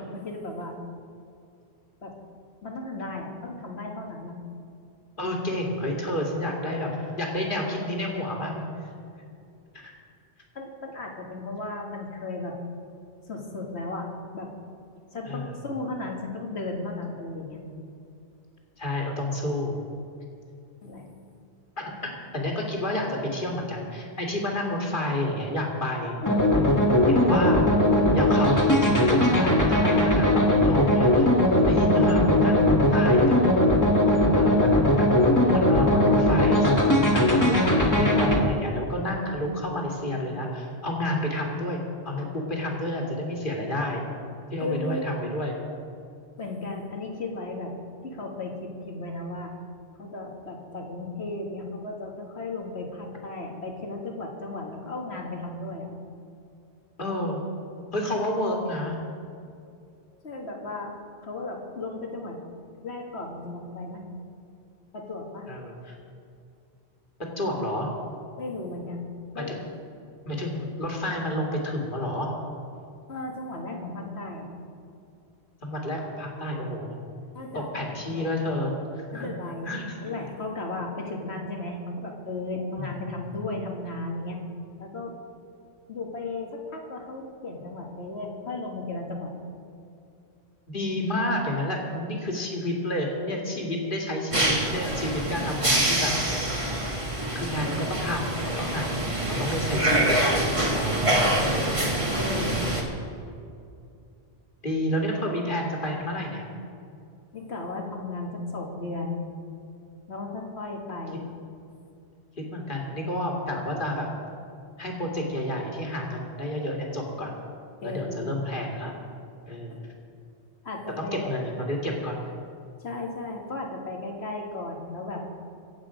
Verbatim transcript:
ไม่ใช่แบบว่าแบบมันต้องทำได้ต้องทำได้เท่านั้นเออเก่งเฮ้ยเธอฉันอยากได้แบบอยากได้แนวคิดนี้ในหัวมากมันมันอาจจะเป็นเพราะว่ามันเคยแบบสุดๆแล้วอ่ะแบบฉันต้องสู้เท่านั้นฉันต้องเดินเท่านั้นอะไรอย่างเงี้ยใช่เราต้องสู้แต่เนี้ยก็คิดว่าอยากจะไปเที่ยวเหมือนกันไอ้ที่มานั่งรถไฟอยากไปหรือว่าอยากขับได้ยินมานั่งใต้รถไฟอะไรอย่างเงี้ยแล้วก็นั่งทะลุเข้ามาเลเซียเลยนะเอางานไปทำด้วยเอาโน้ตบุ๊กไปทำด้วยจะได้ไม่เสียรายได้เที่ยวไปด้วยทำไปด้วยเหมือนกันอันนี้คิดไว้แบบที่เขาไปคิดคิดไว้นะว่าเขาจะแบบจากกรุงเทพเนี่ยเขาก็จะค่อยๆลงไปภาคใต้ไปทีละจังหวัดจังหวัดแล้วก็เอางานไปทำด้วยเออเฮ้ยเขาว่าเวิร์กนะใช่แบบว่าเขาก็แบบลงไปจังหวัดแรกก่อนจังหวัดอะไรนะประจวบปะประจวบเหรอไม่รู้เหมือนกันหมายถึงหมายถึงรถไฟมันลงไปถึงเหรอจังหวัดแรกของภาคใต้จังหวัดแรกของภาคใต้โอ้โหตกแผนที่ด้วยเธอไม่เป็นไรนั่นแหละเขากล่าวว่าไปถึงนั่นใช่ไหมเขาก็แบบเออทำงานไปทำด้วยทำงานเงี้ยแล้วก็อยู่ไปสักพักแล้วเขาเปลี่ยนจังหวัดไปเรื่อยค่อยลงไปทีละจังหวัดดีมากอย่างนั้นแหละนี่คือชีวิตเลยเนี่ยชีวิตได้ใช้ชีวิตเนี่ยชีวิตการทำงานที่แบบคืองานก็ต้องทำต้องทำต้องไปใช้ชีวิตดีแล้วเนี่ยเธอมีแผนจะไปเมื่อไหร่เนี่ยนี่กะว่าทำงานสักสองเดือนแล้วค่อยๆไปคิดเหมือนกันนี่ก็กะว่าจะแบบให้โปรเจกต์ใหญ่ๆที่หาเงินได้เยอะๆเนี่ยจบก่อนแล้วเดี๋ยวจะเริ่มแพลนละแต่ต้องเก็บเงินตอนนี้เก็บก่อนใช่ใช่ก็อาจจะไปใกล้ๆก่อนแล้วแบบ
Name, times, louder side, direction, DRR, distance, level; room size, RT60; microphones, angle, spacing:
voice 1, 0.1-0.8 2.0-2.1 2.6-4.4 10.6-12.6 13.3-14.1 14.3-14.5 15.1-17.6 20.8-21.1 44.6-45.0 46.4-47.7 48.0-49.5 50.0-55.9 60.2-61.0 61.2-62.4 62.8-64.0 64.9-65.5 68.4-69.1 69.3-69.5 73.1-74.5 77.3-78.3 79.1-79.7 80.0-84.4 84.8-85.1 85.9-89.3 100.7-101.7 102.2-102.6 107.3-109.2 110.1-111.2 117.8-118.3 119.7-119.8 120.6-121.3 122.8-125.2, left 2 dB, 75° left, 1 dB, 2.2 m, -35 dB
voice 2, 5.2-8.6 9.8-9.9 15.2-15.5 18.8-19.8 21.8-26.1 27.1-27.7 28.1-31.3 31.6-33.6 34.3-35.1 35.5-41.8 42.1-44.0 44.5-45.6 57.0-57.4 57.9-59.0 65.5-66.0 67.4-67.9 69.4-69.6 70.3-72.3 75.6-77.0 77.5-79.3 79.6-80.1 82.8-83.2 90.7-96.1 97.3-100.4 101.5-101.9 104.6-106.4 112.4-114.1 114.8-117.4 117.8-118.9 119.5-119.8 121.0-122.3, left 1 dB, 50° left, 0 dB, 2.5 m, -30 dB
sound 1, 26.2-38.4, left 1 dB, 15° left, 1.7 m, -20 dB
sound 2, 94.3-102.8, right 1 dB, 30° right, 1.9 m, -25 dB
24.5 x 8.4 x 5.0 m, 2.5 s
omnidirectional pair, 1.1 m